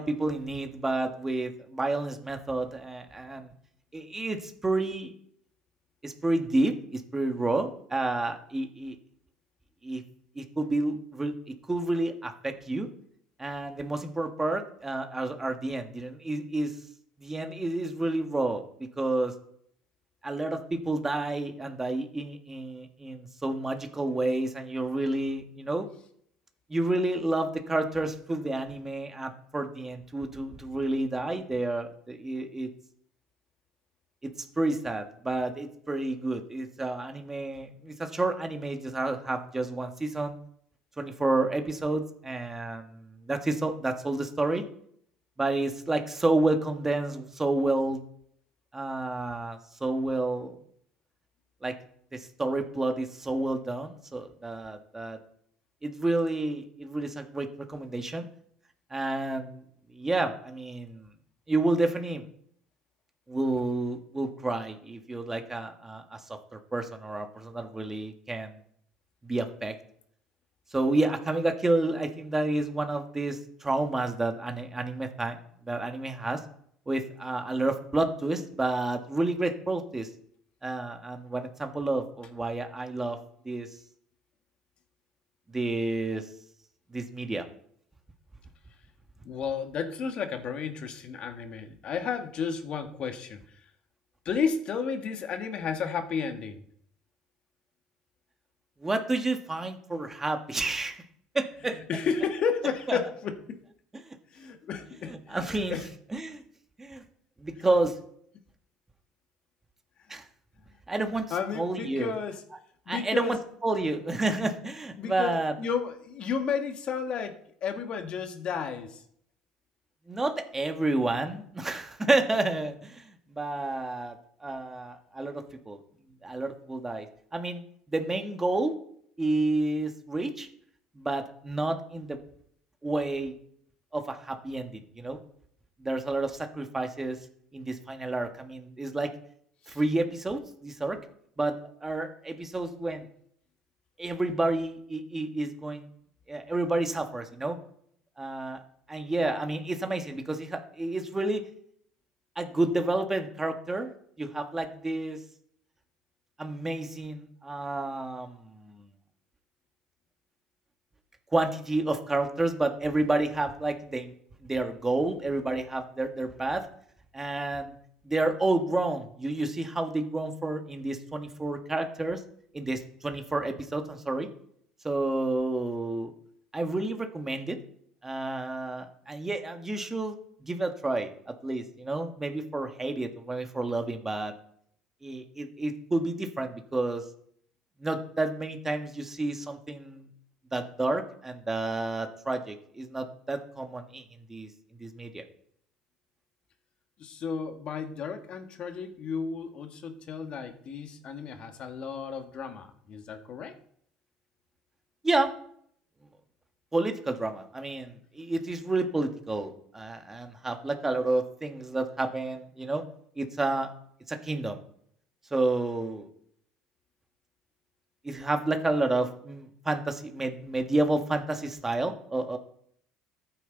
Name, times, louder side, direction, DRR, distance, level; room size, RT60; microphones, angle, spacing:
voice 1, 0.0-3.5 3.9-5.1 6.0-9.0 9.8-10.0 10.4-11.3 11.7-12.9 13.4-16.7 17.2-18.7 19.0-19.3 20.2-25.9 26.7-32.7 34.6-40.4 41.0-44.6 45.4-48.0 48.7-50.6 51.6-51.7 52.1-55.2 55.8-58.3 58.9-59.6 59.9-61.1 61.5-62.3 63.3-66.2 66.5-68.6 69.2-69.7 70.7-75.4 75.7-76.4 76.9-80.1 80.6-83.2 83.5-83.7 85.5-86.3 86.9-87.5 98.8-101.0 101.3-101.8 102.9-103.0 104.1-104.2 105.3-105.8 106.1-106.4 106.8-107.0 107.4-107.9 110.1-110.2 110.9-111.3 111.6-112.1 112.9-113.4 113.6-115.5 120.1-125.8 126.2-127.1 127.3-127.6 127.9-128.7 129.2-130.5 131.0-132.2 132.8-133.4 133.9-135.2 135.8-137.2 137.5-139.1 139.7-141.0 141.4-143.1 144.0-145.9 146.3-147.6 148.2-148.6 148.9-151.4 152.4-155.2 156.4-158.9 161.3-164.1 164.4-166.7 167.1-167.8 168.0-172.2 172.5-174.3 174.8-176.1 176.5-177.6 178.0-184.3 185.0-187.0 187.8-190.1 190.5-194.0 194.3-194.5 194.8-195.2 205.0-205.3 206.7-212.8 213.2-213.7 214.1-214.6 215.3-216.1 218.0-222.4, right 2 dB, 15° right, 5 dB, 1.8 m, -30 dB
voice 2, 89.2-93.4 94.3-96.6 101.8-103.6 104.3-105.9 107.6-107.7 111.3-112.4 112.9-113.3 115.0-119.0 139.7-139.8 197.0-203.5, left 6 dB, 50° left, 6 dB, 1.7 m, -32 dB
13.5 x 9.5 x 4.0 m, 0.66 s
supercardioid pair, 90°, 2 cm